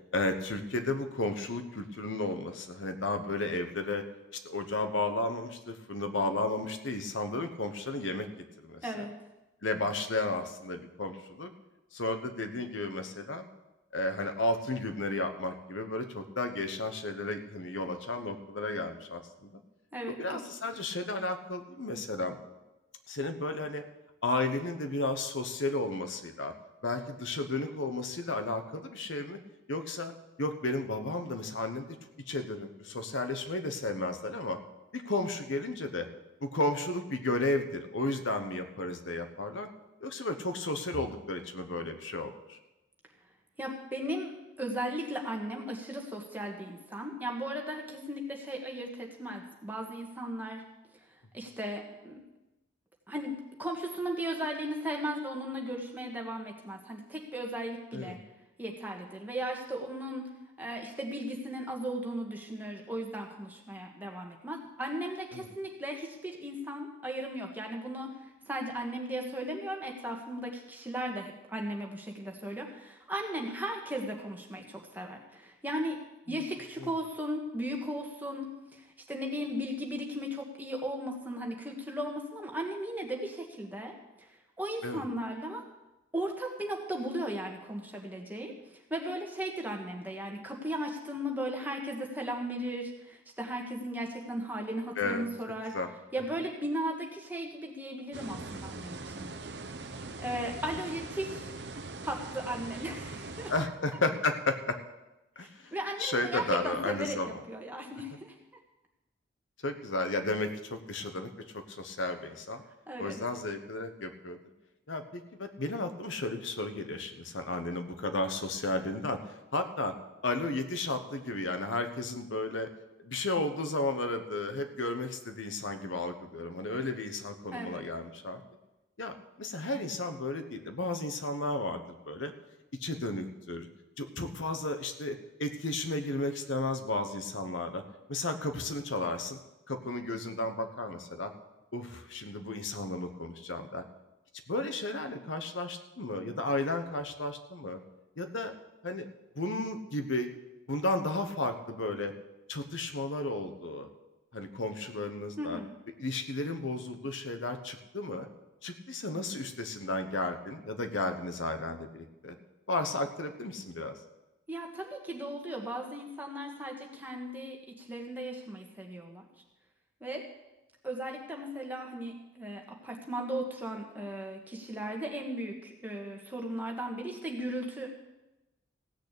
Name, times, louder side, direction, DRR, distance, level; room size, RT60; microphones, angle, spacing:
voice 1, 0.1-4.0 4.4-8.3 8.6-9.0 9.6-11.5 11.9-13.5 13.9-19.6 20.2-22.4 23.1-23.8 24.2-26.5 26.8-29.4 29.7-30.1 30.4-31.9 32.3-34.6 34.9-36.1 36.4-39.7 40.0-42.6 57.9-58.2 65.3-65.5 76.3-76.4 76.8-76.9 84.8-85.0 95.0-95.3 95.7-95.9 103.5-104.8 105.4-105.7 106.0-107.3 109.6-112.6 113.0-114.4 114.9-119.9 120.2-122.7 123.0-128.4 129.0-132.3 132.8-133.7 134.0-137.8 138.1-139.4 139.7-141.3 141.7-143.8 144.5-147.8 148.2-148.5 148.8-149.1 149.4-150.3 150.7-152.1 152.5-153.9 154.3-155.6 156.0-158.3 158.6-162.4 162.7-164.0, left 2 dB, 90° left, 8 dB, 1.1 m, -33 dB
voice 2, 8.8-9.1 19.9-20.2 43.6-50.6 51.3-52.2 53.1-58.2 58.6-60.3 60.6-68.1 68.4-76.0 76.3-84.3 84.6-85.6 86.1-88.5 88.9-95.7 96.1-99.3 100.2-101.5 102.0-103.5 105.4-108.4 112.9-113.2 127.5-127.8 155.4-155.7 164.5-169.2 170.0-170.2 170.8-177.9, right 1 dB, 10° right, 0 dB, 1.7 m, -36 dB
sound 1, 98.1-103.7, right 3 dB, 60° right, 0.8 m, -42 dB
16.0 x 6.6 x 8.5 m, 0.99 s
head